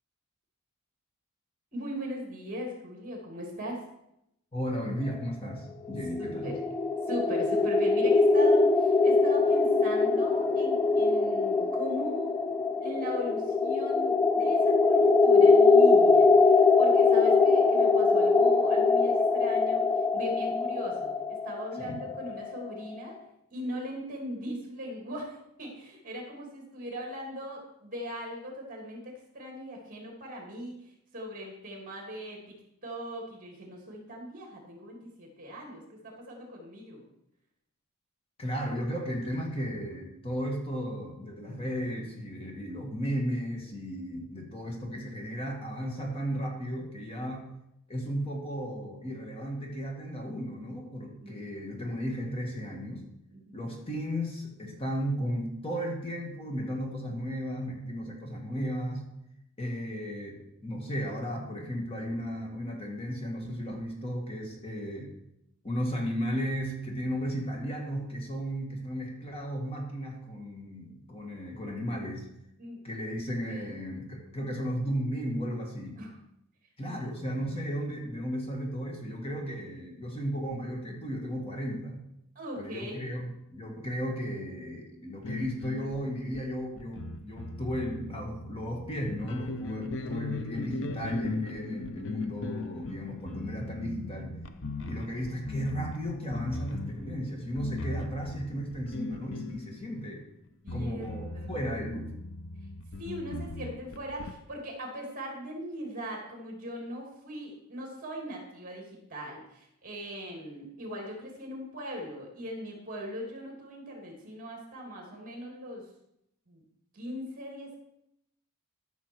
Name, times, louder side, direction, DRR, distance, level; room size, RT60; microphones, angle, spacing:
voice 1, 1.7-3.8 6.2-6.6 7.1-12.3 12.8-19.8 20.1-23.2 23.5-32.5 32.8-37.0 47.1-47.2 51.2-51.5 53.3-53.6 72.6-72.8 73.5-73.8 76.0-76.2 76.8-77.1 82.3-83.1 89.8-90.2 94.8-95.0 100.6-101.6 103.0-115.9 116.5-116.6 116.9-117.8, equal, 40° right, 0 dB, 3.0 m, -39 dB
voice 2, 4.5-6.5 21.8-22.0 38.4-47.5 47.9-53.1 53.5-59.0 59.6-65.1 65.6-72.3 72.8-76.0 76.8-82.0 82.6-94.4 94.9-100.2 100.7-102.1, equal, 25° left, 1 dB, 1.8 m, -35 dB
sound 1, 5.9-22.8, left 4 dB, 10° left, 0.6 m, -23 dB
sound 2, 85.2-100.2 100.7-104.3, left 2 dB, 60° left, 0.8 m, -38 dB
13.5 x 6.7 x 4.7 m, 0.81 s
head